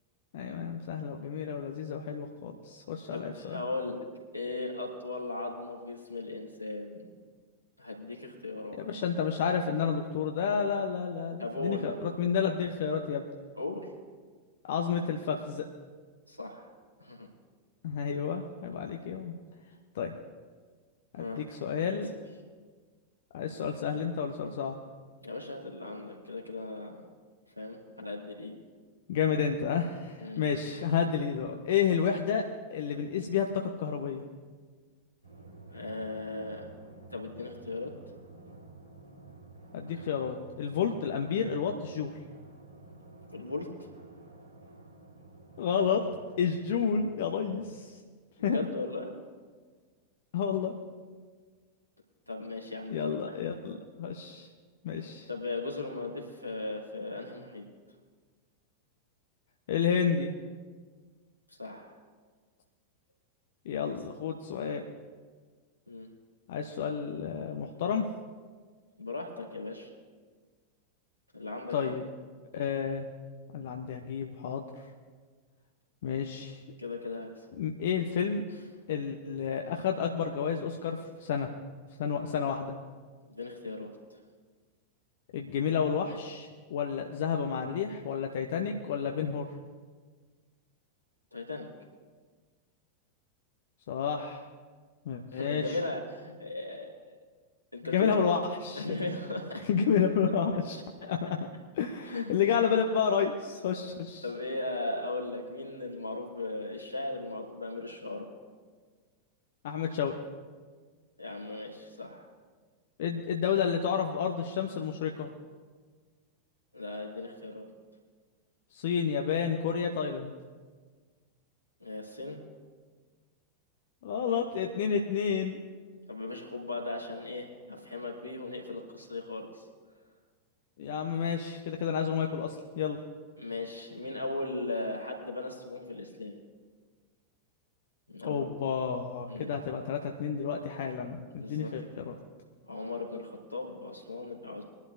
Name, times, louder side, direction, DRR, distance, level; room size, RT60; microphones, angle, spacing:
voice 1, 0.3-3.6 8.8-13.3 14.7-15.7 17.8-19.3 19.9-20.1 21.1-22.1 23.3-24.8 29.1-34.2 39.7-42.1 45.6-46.0 46.4-48.0 48.4-48.7 50.3-50.7 52.9-54.5 54.8-55.3 59.7-60.3 63.6-64.8 66.5-68.1 71.7-72.0 72.5-73.1 73.5-74.9 76.0-76.6 77.6-78.4 78.9-81.5 82.0-82.7 85.3-89.5 93.9-94.5 95.0-95.8 97.9-98.9 99.7-101.3 101.7-104.2 109.6-110.2 113.0-115.3 118.7-120.3 124.0-125.6 130.8-133.0 138.2-142.1, left 7 dB, 55° left, 3 dB, 0.8 m, -30 dB
voice 2, 3.1-4.0 4.3-7.1 7.8-8.8 11.4-11.9 13.5-13.9 16.3-16.7 17.0-17.3 21.2-21.4 21.9-22.0 25.2-27.0 27.6-28.5 30.2-30.5 30.7-30.9 35.7-36.6 37.1-37.9 43.3-43.7 48.4-49.1 52.3-53.4 55.3-57.6 61.5-61.9 65.9-66.1 69.0-69.9 71.3-71.9 76.8-77.5 83.2-84.2 91.3-91.7 95.3-97.2 97.7-98.2 98.8-99.7 102.0-102.4 104.2-108.3 111.2-112.3 116.7-117.7 121.8-122.4 126.1-129.7 133.4-136.4 138.1-138.5 139.3-139.5 141.4-142.1 142.6-144.6, left 2 dB, 90° left, -3 dB, 2.5 m, -37 dB
Drum, 35.2-48.3, right 2 dB, 90° right, 2.8 m, -51 dB
23.0 x 11.5 x 2.6 m, 1.5 s
figure-of-eight pair, 90°, 0 cm